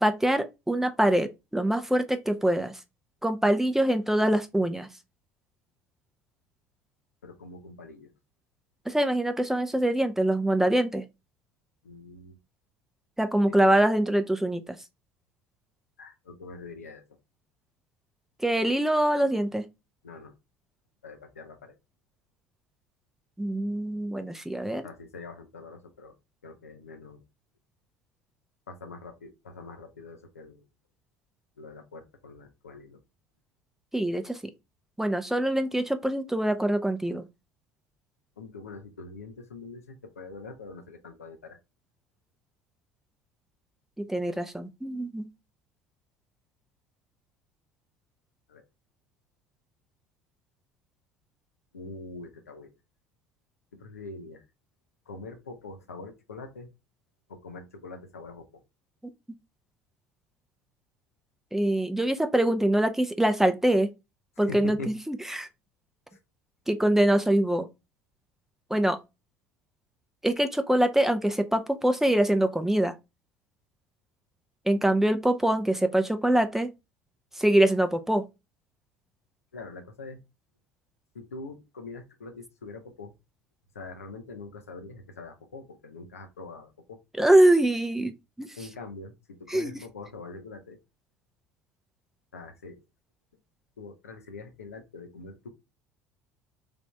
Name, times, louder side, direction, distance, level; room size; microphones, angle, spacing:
voice 1, 0.0-2.7 3.2-4.9 8.9-11.0 13.2-14.8 18.4-19.6 23.4-24.8 33.9-34.4 35.0-37.2 44.0-45.3 61.5-63.9 64.4-64.8 65.1-65.5 66.7-67.7 68.7-69.0 70.2-72.9 74.7-76.7 77.4-78.2 87.2-88.1 88.4-88.5 89.5-89.7, right 1 dB, 5° right, 0.5 m, -24 dB
voice 2, 7.2-8.1 11.8-12.4 13.4-13.6 16.0-17.0 20.0-20.3 21.0-21.7 24.8-26.2 26.4-27.2 28.7-30.6 31.6-33.0 38.4-41.6 48.5-48.6 51.7-52.7 53.7-54.5 55.1-56.7 57.3-58.6 64.4-64.9 66.1-66.2 79.5-80.2 81.1-83.1 83.7-87.0 88.6-90.8 92.3-92.8 93.8-95.5, left 3 dB, 80° left, 0.7 m, -43 dB
3.4 x 2.5 x 3.1 m
figure-of-eight pair, 65°, 8 cm